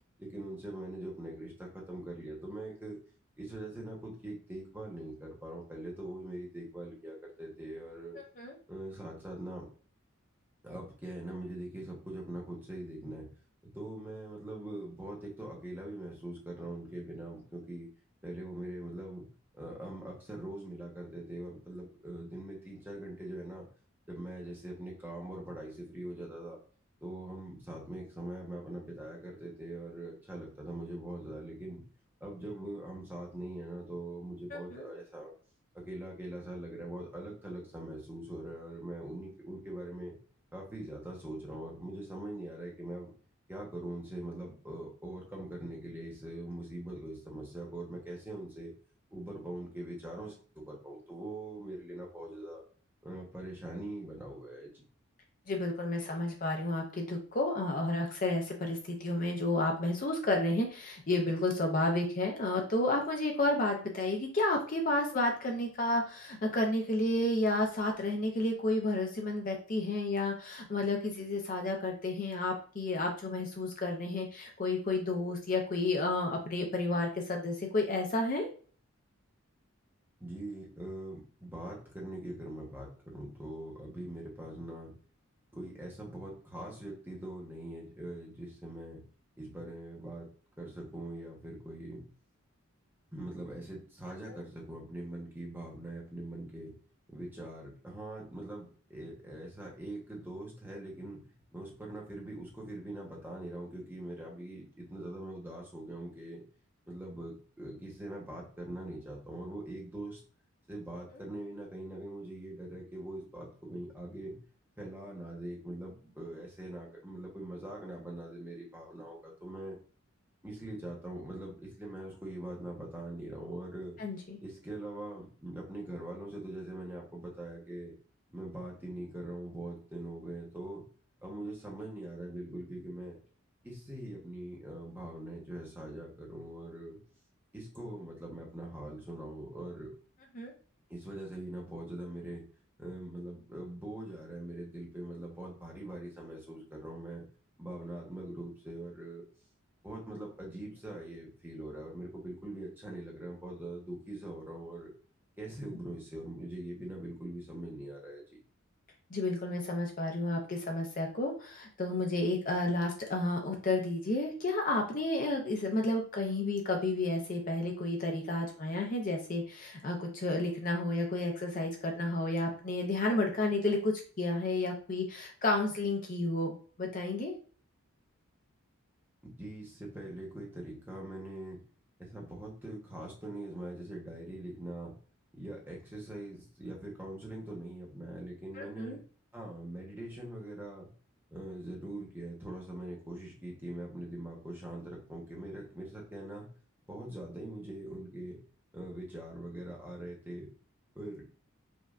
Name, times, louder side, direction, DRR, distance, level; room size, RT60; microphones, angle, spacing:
voice 1, 0.2-3.0 3.4-8.2 8.7-9.7 10.6-13.3 13.7-17.9 18.2-19.3 19.5-23.7 24.1-26.6 27.0-31.8 32.2-35.3 35.7-40.2 40.5-43.1 43.5-48.7 49.1-52.6 53.0-54.9 80.2-84.9 85.5-89.0 89.4-90.3 90.6-92.0 93.1-96.7 97.1-101.2 101.5-106.4 106.9-110.2 110.7-114.4 114.8-119.8 120.4-124.0 124.4-127.9 128.3-130.8 131.2-133.2 133.6-137.0 137.5-139.9 140.9-142.4 142.8-147.2 147.6-149.2 149.8-154.9 155.4-158.4 179.2-181.6 182.0-184.9 185.3-189.0 189.3-190.9 191.3-196.5 196.9-198.4 198.7-200.5 200.9-201.3, right 1 dB, 10° right, -2 dB, 0.9 m, -42 dB
voice 2, 34.5-34.9 55.5-78.5 94.3-94.4 124.0-124.4 140.3-140.5 159.1-177.3 188.6-189.0, left 2 dB, 40° left, 2 dB, 0.5 m, -31 dB
5.1 x 2.3 x 2.4 m, 0.42 s
head